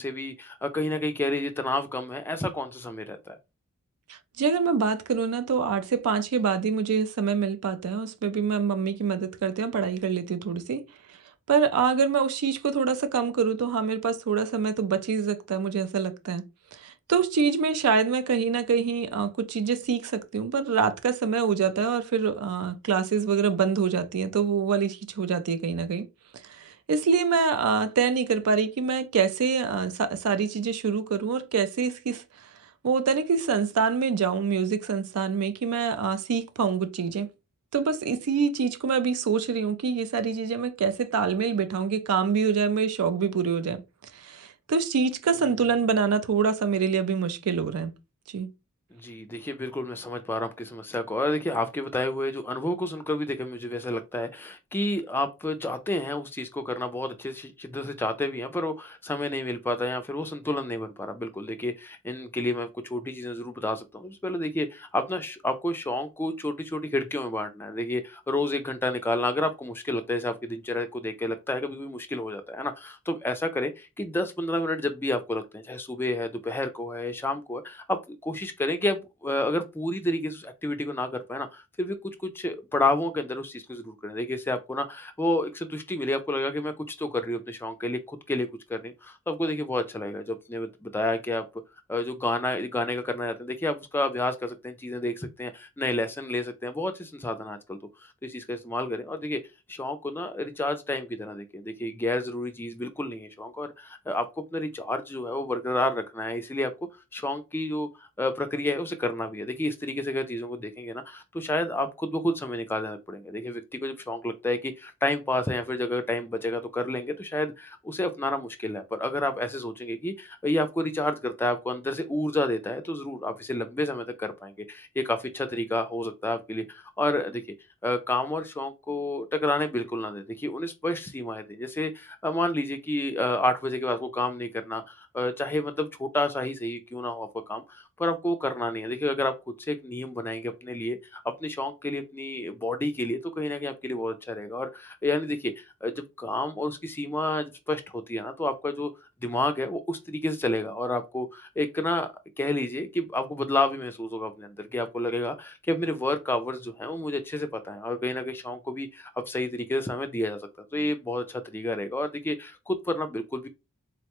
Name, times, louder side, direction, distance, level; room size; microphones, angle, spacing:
voice 1, 0.0-3.4 48.9-91.4 91.9-99.4 99.7-104.3 104.5-106.7 107.1-127.4 127.8-139.3 139.7-148.9 149.2-152.1 152.4-160.4 160.7-163.5, left 1 dB, 10° left, 0.3 m, -30 dB
voice 2, 4.1-10.8 11.5-16.4 16.8-26.1 26.6-32.2 32.8-37.3 37.7-43.8 44.2-47.9 48.3-48.5, right 6 dB, 85° right, 0.4 m, -25 dB
3.8 x 2.1 x 2.9 m
head